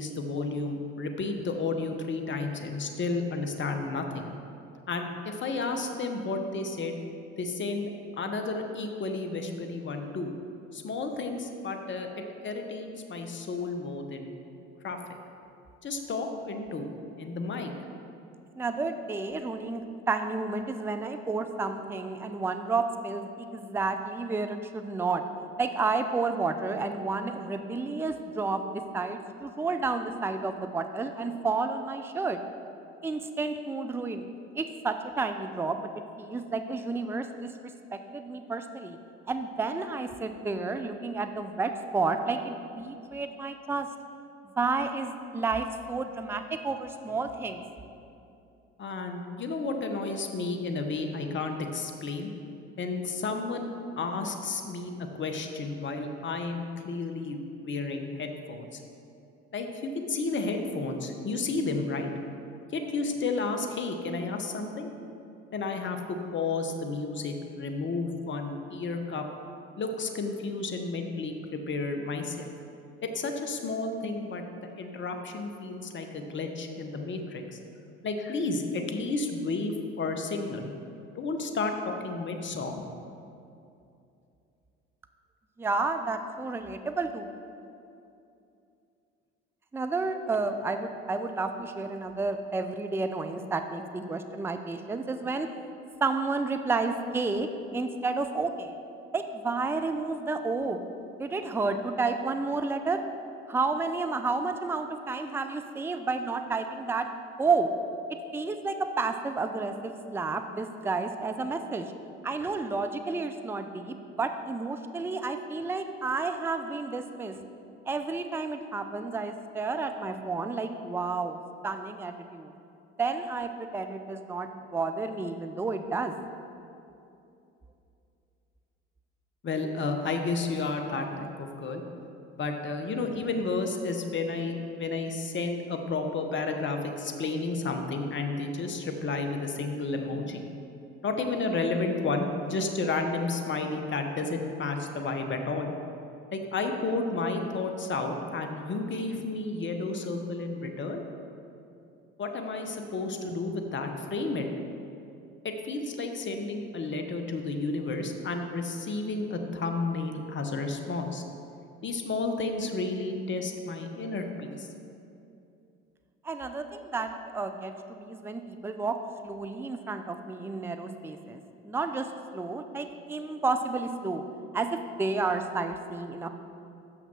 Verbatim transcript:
the volume, repeat the audio three times, and still understand nothing. And if I ask them what they said, they send another equally whispery one too. Small things, but uh, it irritates my soul more than traffic. Just talk into in the mic. Another day, ruining tiny moment is when I pour something and one drop spills exactly where it should not. Like I pour water and one rebellious drop decides to roll down the side of the bottle and fall on my shirt. Instant mood ruin. It's such a tiny drop, but it feels like the universe disrespected me personally. And then I sit there looking at the wet spot like it betrayed my trust. Why is life so dramatic over small things? And you know what annoys me in a way I can't explain? When someone asks me a question while I am clearly wearing headphones. Like you can see the headphones, you see them, right? Yet you still ask, hey, can I ask something? Then I have to pause the music, remove one ear cup, looks confused, and mentally prepare myself. It's such a small thing, but the interruption feels like a glitch in the matrix. Like, please, at least wave or signal. Don't start talking mid song. Yeah, that's so relatable too. Another, uh, I would I would love to share another everyday annoyance that makes me question my patience is when someone replies "K" instead of "Okay." Like, why remove the O? Did it hurt to type one more letter? How many am- how much amount of time have you saved by not typing that O? It feels like a passive aggressive slap disguised as a message. I know logically it's not deep, but emotionally I feel like I have been dismissed. Every time it happens, I stare at my phone like, wow, stunning attitude. Then I pretend it does not bother me, even though it does. Well, uh, I guess you are that type of girl. But uh, you know, even worse is when I when I send a proper paragraph explaining something and they just reply with a single emoji. Not even a relevant one, just a random smiley that doesn't match the vibe at all. Like I poured my thoughts out and you gave me yellow circle in return. What am I supposed to do with that? Frame it. It feels like sending a letter to the universe and receiving a thumbnail as a response. These small things really test my inner peace. Another thing that uh, gets to me is when people walk slowly in front of me in narrow spaces. Not just slow, like impossibly slow, as if they are sightseeing in a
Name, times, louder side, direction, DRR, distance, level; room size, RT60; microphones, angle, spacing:
voice 1, 0.0-4.3 4.9-7.0 7.4-7.9 8.2-10.3 10.7-14.4 14.8-15.0 15.8-16.9 17.2-17.7 48.8-52.3 52.8-53.7 54.0-58.8 59.5-59.7 59.9-62.1 62.7-64.9 65.5-69.3 69.8-72.4 73.0-74.4 74.8-77.6 78.0-80.7 81.1-82.8 129.4-131.8 132.3-140.4 141.0-145.7 146.3-151.0 152.2-154.5 155.4-161.2 161.8-164.7, left 3 dB, 35° left, 5 dB, 1.0 m, -32 dB
voice 2, 18.6-25.2 25.6-32.4 33.0-34.2 34.5-35.9 36.2-37.5 38.1-39.0 39.3-43.9 44.6-47.6 85.6-87.3 89.7-95.5 96.0-98.7 99.1-100.8 101.2-103.0 103.5-107.1 107.4-107.7 108.3-111.9 112.2-117.4 117.9-121.4 121.6-122.5 123.0-126.1 166.2-169.0 169.2-174.2 174.5-176.3, right 3 dB, 5° right, 7 dB, 0.5 m, -31 dB
6.5 x 5.9 x 6.0 m, 2.7 s
hypercardioid pair, 60°, 34 cm